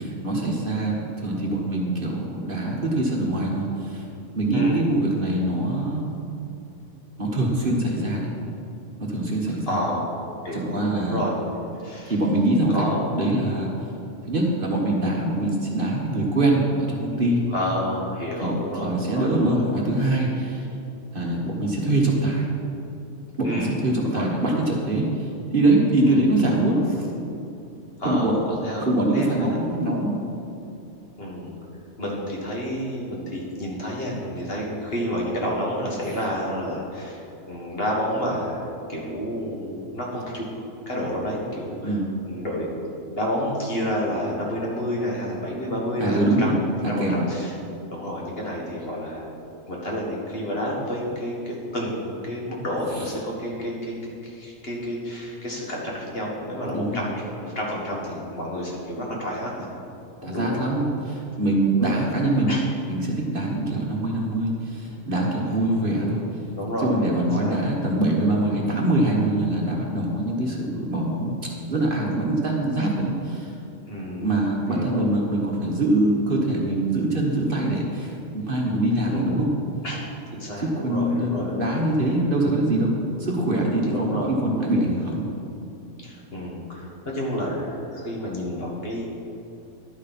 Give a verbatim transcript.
Nó xảy ra thường thì bọn mình, kiểu, đá cứ thuê sân ở ngoài thôi. Mình nghĩ cái Ừm. vụ việc này nó nó thường xuyên xảy ra đấy, nó thường xuyên xảy ra. Ờ, Chẳng hiểu, qua đúng là rồi. thì bọn mình nghĩ ra một cách, Có. đấy là thứ nhất là bọn mình đá, bọn mình sẽ đá người quen ở trong công ty Ờ, thì hiểu, đúng thì rồi, nó sẽ đỡ, đúng không? Và thứ hai là bọn mình sẽ thuê trọng tài, bọn mình sẽ Ừm, thuê trọng đúng tài rồi. bắt cái trận đấy, thì đấy, thì cái đấy nó giảm bớt. Không Ờ, có có thể không có hợp những lý pha đó. đá nóng. Ừm, mình thì thấy mình thì nhìn thấy nha, mình thì thấy khi mà những cái đầu nóng nó xảy ra là, ừm, đá bóng mà, kiểu, nó không chung cá độ nào đấy, kiểu, Ừm. ừm, đội đá bóng chia ra là năm mươi năm mươi nè, hay là bảy mươi ba mươi nè, À, ừ, một đúng rồi, trăm một đá trăm phần trăm. kèo. Đúng rồi, những cái này thì, gọi là, mình thấy là những khi mà đá với cái cái từng cái mức độ thì nó sẽ có cái cái cái cái cái cái cái cái sự cạnh tranh khác nhau. Nếu mà là một Đúng. trăm một trăm phần trăm thì mọi người sẽ, kiểu, rất là try-hard mà. Đá rát lắm. Mình đá cá nhân mình ấy, mình sẽ thích đá những kèo năm mươi năm mươi, đá kiểu vui vẻ thôi. Đúng Chứ còn rồi, để mà chính nói xác. đá tầm bảy mươi ba mươi hay tám mươi hai mươi là đã bắt đầu có những cái sự bóng rất là ảo, nó rát rát rồi đấy. Ừm, Mà bản thân mình mà hiểu. mình còn phải giữ cơ thể mình, giữ chân, giữ tay để mai mình đi làm, đúng không? Chính xác, Chứ đúng rồi, còn, đúng rồi. ờ, đá như thế đâu giải quyết được gì đâu, sức khỏe thì thì có Đúng khi rồi. còn lại bị ảnh hưởng. Ừm, nói chung là khi mà nhìn vào cái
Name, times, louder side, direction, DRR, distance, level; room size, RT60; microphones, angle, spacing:
voice 1, 0.0-4.0 4.3-6.0 7.2-8.3 9.0-9.8 10.5-11.2 12.1-12.9 13.2-13.7 14.3-17.4 18.4-18.5 18.8-20.7 21.1-22.4 23.4-27.1 28.0-28.3 28.8-30.2 41.8-42.1 46.0-46.6 47.0-47.2 52.9-53.1 56.7-57.0 60.2-62.6 62.9-66.2 66.8-71.4 71.7-73.5 74.2-79.5 80.6-82.9 83.2-85.3, right 1 dB, 45° right, -2 dB, 1.4 m, -23 dB
voice 2, 4.5-4.8 9.7-10.1 10.4-11.3 11.8-12.1 12.7-13.1 17.5-19.6 23.4-23.8 24.1-24.3 26.0-26.3 28.0-28.8 29.1-29.6 31.2-31.5 32.0-37.2 37.5-40.5 40.9-42.0 42.3-42.7 43.1-46.6 46.9-47.5 47.9-49.3 49.7-54.0 54.2-59.7 60.2-60.6 61.8-62.0 62.5-62.6 65.9-66.2 66.6-67.6 73.9-74.3 74.7-75.1 79.1-79.4 79.8-80.0 80.3-81.8 83.9-84.3 86.0-89.1, equal, 45° left, -3 dB, 1.9 m, -30 dB
11.0 x 9.6 x 4.2 m, 2.7 s
omnidirectional pair, 1.4 m